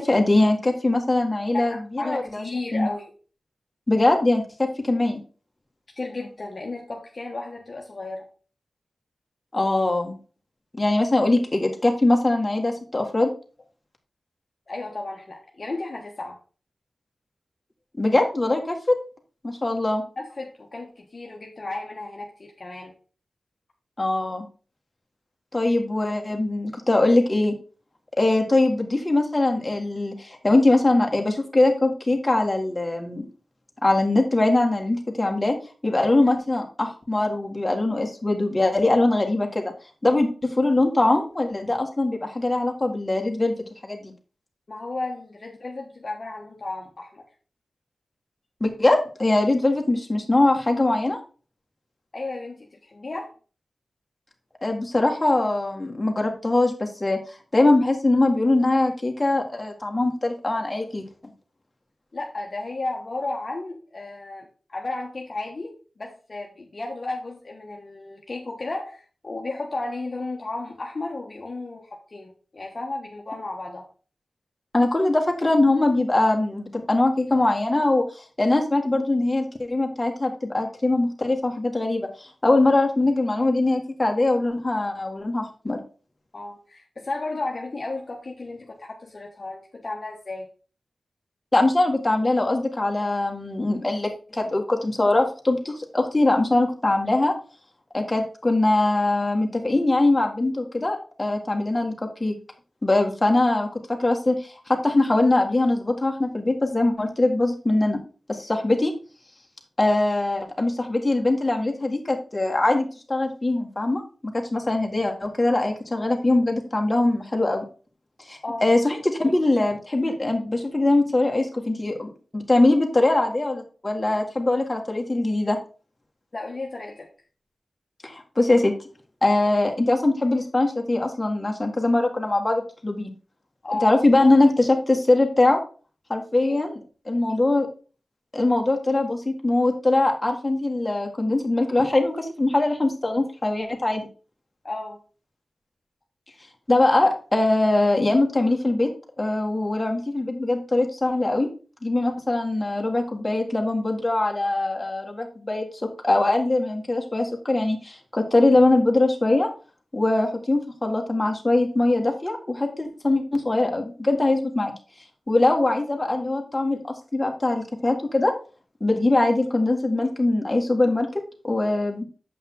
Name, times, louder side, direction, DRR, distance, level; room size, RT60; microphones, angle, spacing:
voice 1, 0.0-2.4 2.7-2.9 3.9-5.2 9.5-10.2 10.7-13.3 18.0-19.0 19.4-20.0 24.0-24.5 25.5-27.5 28.2-33.3 33.8-35.6 35.8-39.7 40.0-43.5 43.8-44.1 48.6-51.2 54.6-57.2 57.5-61.0 74.7-85.8 91.5-97.3 97.9-102.3 102.8-108.0 108.3-108.9 109.8-117.6 118.3-125.6 128.0-128.7 129.2-133.1 133.8-135.6 136.1-136.8 137.1-137.7 138.3-144.1 146.7-148.9 149.2-151.5 151.8-159.5 159.9-164.7 165.3-168.3 168.8-172.0, left 2 dB, 25° left, 1 dB, 1.7 m, -22 dB
voice 2, 1.5-3.0 6.0-8.3 14.7-16.4 20.2-22.9 44.7-47.2 52.1-53.3 62.1-73.9 86.3-90.5 118.4-118.7 119.2-119.3 126.3-127.1 133.6-133.9 136.5-136.6 144.6-145.0, left 2 dB, 45° left, 1 dB, 1.2 m, -33 dB
7.5 x 5.5 x 3.8 m, 0.37 s
wide cardioid pair, 85°, 0 cm